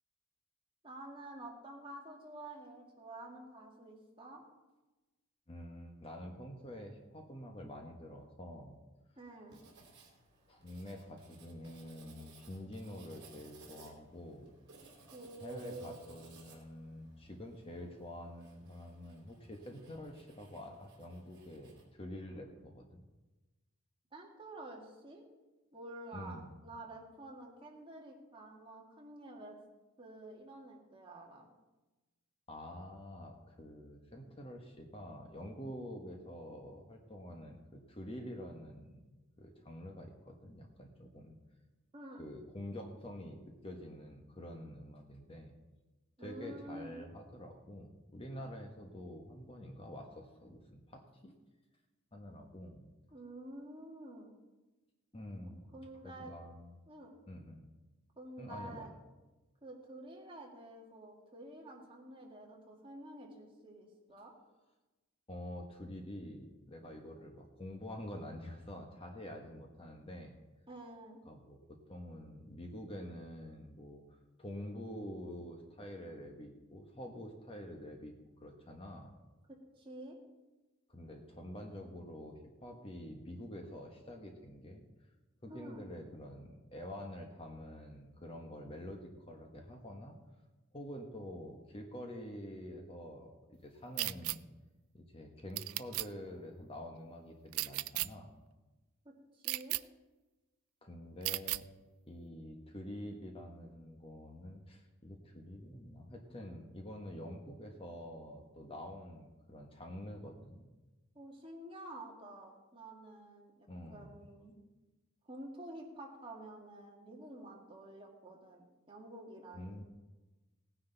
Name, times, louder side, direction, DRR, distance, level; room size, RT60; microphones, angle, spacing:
voice 1, 0.8-4.4 9.2-9.6 15.1-16.1 24.1-25.3 25.7-29.6 30.0-31.5 41.9-42.2 46.2-47.0 53.1-54.3 55.4-56.3 56.9-57.1 58.2-58.9 59.6-64.3 70.7-71.2 79.5-80.2 85.5-85.8 99.1-99.8 111.2-114.5 115.3-119.8, right 1 dB, 25° right, -1 dB, 1.9 m, -49 dB
voice 2, 5.5-8.8 10.5-14.5 15.4-23.0 26.1-26.6 32.5-39.0 39.4-41.3 42.2-45.5 46.2-51.3 52.1-52.9 55.1-55.7 56.0-56.8 57.3-57.7 58.4-58.9 65.3-70.3 71.3-74.0 74.4-78.1 78.4-79.1 80.9-84.8 85.4-90.2 90.7-94.4 94.9-98.3 100.8-101.7 102.1-110.7 113.7-114.2 119.5-119.8, left 1 dB, 25° left, 3 dB, 1.3 m, -47 dB
Writing, 9.5-21.9, right 3 dB, 55° right, 2.8 m, -60 dB
sound 1, 94.0-94.4 95.6-96.1 97.5-98.1 99.4-99.8 101.2-101.6, right 19 dB, 80° right, 0.4 m, -35 dB
17.5 x 9.8 x 4.0 m, 1.1 s
head